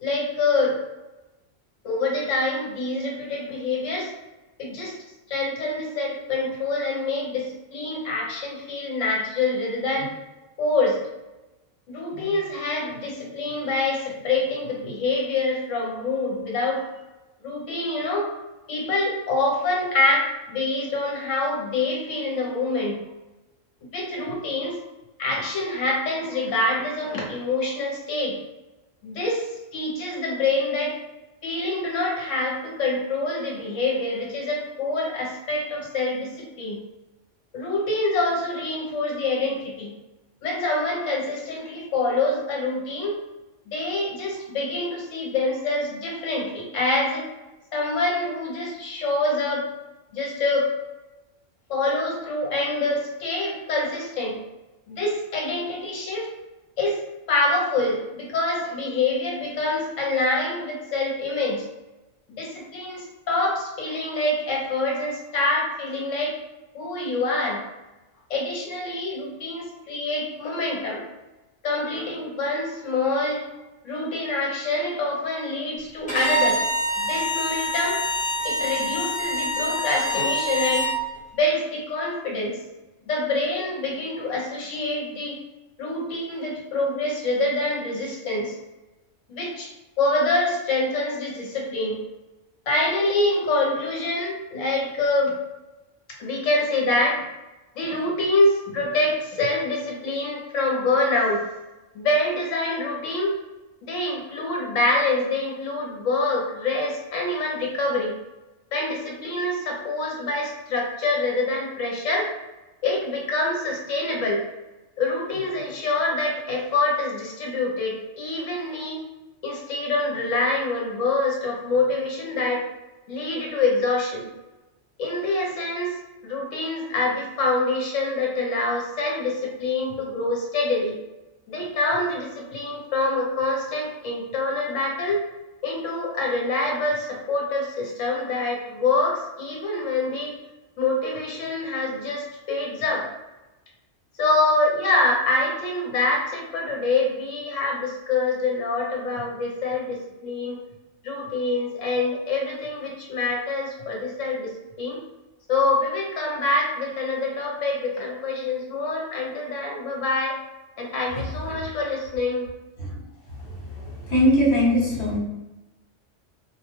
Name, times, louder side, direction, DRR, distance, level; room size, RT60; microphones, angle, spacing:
voice 1, 0.0-0.8 1.8-4.1 4.6-5.0 5.3-10.1 10.6-11.0 11.9-16.8 17.4-18.3 18.7-23.0 23.8-24.8 25.2-28.4 29.0-30.9 31.4-36.8 37.5-39.9 40.4-43.2 43.7-47.3 47.7-49.7 50.1-50.7 51.7-54.4 54.9-56.3 56.8-61.6 62.3-66.4 66.7-67.6 68.3-71.0 71.6-73.5 73.8-76.6 77.0-78.0 78.4-80.9 81.3-82.6 83.1-85.4 85.8-88.6 89.3-89.7 90.0-92.0 92.7-95.3 96.2-97.2 97.8-101.4 101.9-103.4 103.8-108.1 108.7-112.3 112.8-114.4 115.0-119.0 119.4-122.6 123.1-124.3 125.0-126.0 126.2-130.9 131.5-135.2 135.6-140.3 140.8-143.0 144.2-150.6 151.0-155.0 155.5-160.4 160.8-162.5, left 2 dB, 80° left, -1 dB, 1.1 m, -25 dB
Bowed string instrument, 76.1-81.0, equal, 5° left, 0.8 m, -25 dB
voice 2, 164.0-165.2, equal, 55° left, -7 dB, 1.4 m, -19 dB
2.5 x 2.2 x 2.9 m, 1.0 s
omnidirectional pair, 1.3 m